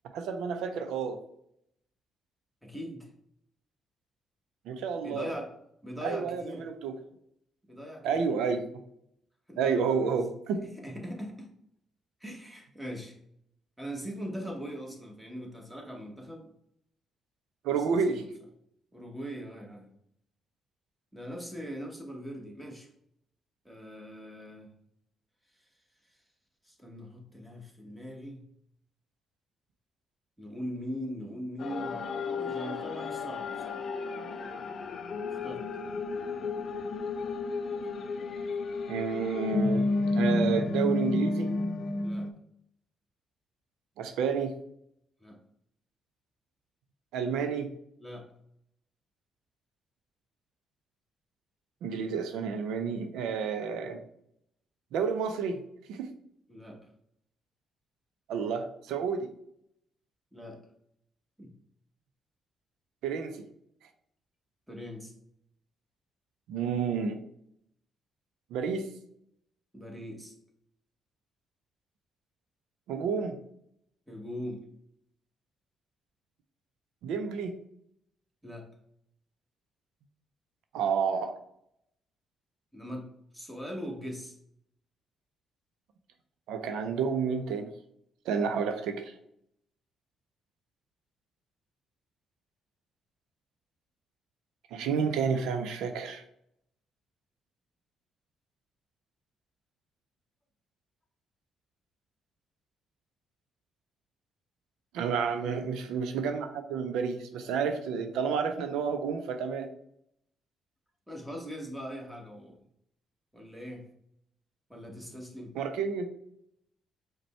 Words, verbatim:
حسب ما انا فاكر اه. اكيد. ان شاء الله. بيضيع بيضيع ايوه ايوه بيعملوا كتير. بتوكن. بيضيع كتير. ايوه ايوه ايوه هو هو. ماشي. انا نسيت منتخب ايه اصلا، فاهمني، كنت هسألك عن منتخب بس اوروجواي. نسيته بصراحة. اوروجواي، اه يعني. ده نفس نفس فالفيردي. ماشي. أه... استنى احط لاعب في دماغي. نقول مين نقول مين ماشي، انا هختار واحد صعب بصراحة. اخترت. أمم، آه، الدوري الانجليزي. لا. اسباني. لا. الماني. لا. انجليزي اسباني الماني. آه، دوري مصري. لا. الله، سعودي. لا. فرنسي. فرنسي. مم. باريس. باريس. هجوم. هجوم. ديمبلي. لا. اه. انما السؤال والجس. هو كان عندهم مين تاني؟ استنى احاول افتكر. كان في مين تاني فاهم مش فاكر. انا م- مش مش مجمع حد من باريس، بس عرفت طالما عرفنا ان هو هجوم فتمام. ماشي خلاص، جس بقى اي حاجة و... ولا ايه؟ ولا تستسلم؟ ماركينيوس.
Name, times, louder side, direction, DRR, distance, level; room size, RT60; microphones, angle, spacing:
voice 1, 0.1-1.2 4.7-5.3 6.0-6.9 8.0-8.6 9.6-10.6 17.6-18.2 38.9-39.9 40.1-41.5 44.0-44.5 47.1-47.7 51.8-54.0 54.9-55.6 55.9-56.1 58.3-59.3 63.0-63.5 66.5-67.2 68.5-68.9 72.9-73.4 77.0-77.5 80.7-81.3 86.5-87.7 88.3-89.1 94.7-96.2 104.9-109.7 115.5-116.1, right 6 dB, 90° right, 7 dB, 0.5 m, -30 dB
voice 2, 2.6-3.1 5.0-5.5 5.8-6.7 7.7-8.3 9.5-10.2 10.6-11.5 12.2-13.2 13.8-16.5 17.9-18.2 18.9-19.9 21.1-22.9 23.6-24.7 26.6-28.4 30.4-32.0 32.4-33.9 35.3-35.6 42.0-42.3 45.2-45.4 48.0-48.2 56.5-56.8 60.3-60.6 61.4-61.5 64.7-65.1 69.7-70.3 74.1-74.6 78.4-78.7 82.7-83.1 83.3-84.3 105.3-105.7 111.1-112.6 113.3-113.9 114.7-115.5, equal, 5° right, 0 dB, 1.2 m, -40 dB
sound 1, 31.6-42.3, left 2 dB, 55° left, 0.5 m, -31 dB
5.1 x 2.2 x 4.2 m, 0.72 s
cardioid pair, 90°, 0 cm